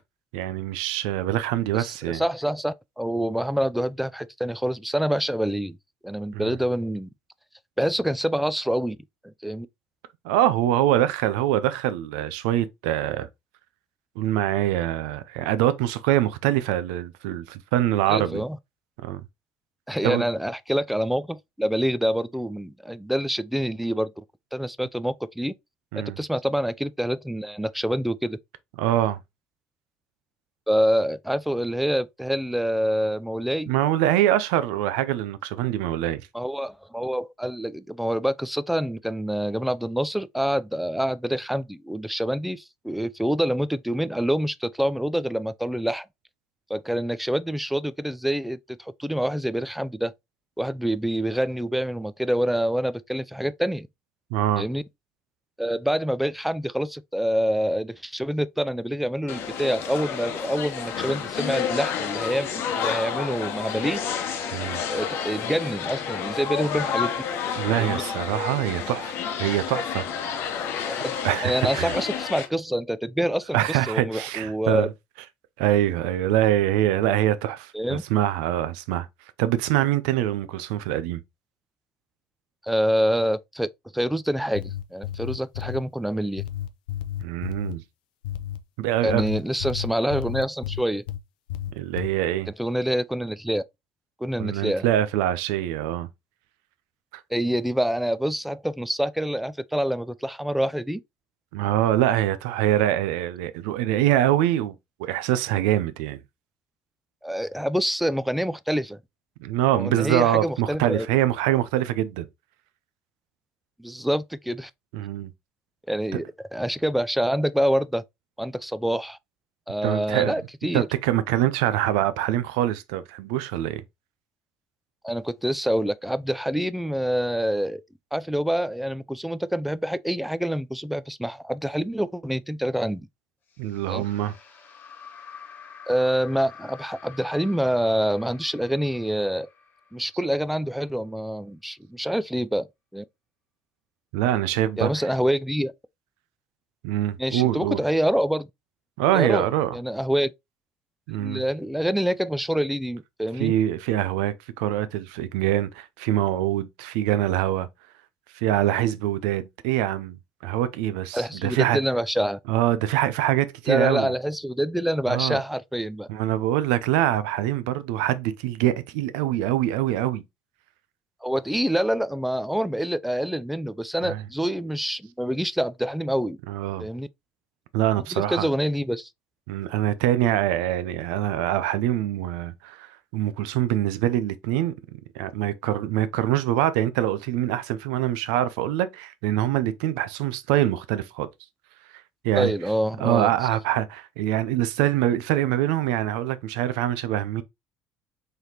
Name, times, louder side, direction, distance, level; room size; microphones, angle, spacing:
voice 1, 0.3-2.2 6.3-6.5 10.2-13.3 14.2-18.4 19.0-19.2 20.0-20.2 25.9-26.2 28.8-29.2 33.7-36.2 54.3-54.6 64.5-64.8 67.6-70.1 71.2-72.0 73.5-74.9 75.6-79.1 79.4-81.2 87.2-87.8 88.8-89.2 91.8-92.5 94.4-96.1 101.5-104.7 105.0-106.2 109.4-112.3 114.9-115.3 116.1-116.2 119.8-120.3 120.7-123.8 133.6-134.3 144.1-145.1 146.8-147.8 149.0-149.8 151.1-151.4 153.4-157.7 158.3-160.2 160.4-161.8 162.5-164.1 165.1-165.4 166.1-170.2 174.0-174.2 176.5-176.8 177.7-178.5 179.5-184.7 185.1-191.3 192.2-192.5 193.0-197.4, right 13 dB, 80° right, 0.4 m, -24 dB
voice 2, 1.7-5.8 6.0-7.1 7.8-9.0 9.2-9.7 18.1-18.6 19.9-24.2 24.5-25.5 25.9-28.4 30.7-33.7 36.3-46.1 46.7-50.1 50.6-53.9 54.6-54.8 55.6-64.0 64.9-67.1 67.8-68.0 71.0-71.1 71.4-74.9 77.7-78.0 82.6-86.4 89.0-91.0 92.6-93.6 94.2-94.9 97.3-101.0 107.2-109.0 109.7-111.1 113.8-114.7 115.9-116.3 116.5-118.0 118.4-119.2 119.7-120.9 125.0-127.8 128.1-133.1 133.9-134.0 135.9-139.5 139.9-142.7 142.9-143.0 144.8-145.7 147.2-148.5 149.1-149.5 149.7-150.3 151.2-153.5 161.1-162.4 163.7-166.1 171.2-176.4 176.8-177.1 178.1-179.1 192.4-193.3, equal, ahead, 0.3 m, -26 dB
sound 1, 59.3-72.5, left 7 dB, 65° left, 0.9 m, -30 dB
sound 2, 84.4-85.8 86.4-87.8 88.2-88.6 89.1-91.2 91.5-92.1, left 11 dB, 85° left, 0.4 m, -32 dB
sound 3, 133.5-140.8, left 6 dB, 45° left, 1.2 m, -48 dB
3.9 x 3.3 x 2.8 m
hypercardioid pair, 65°, 5 cm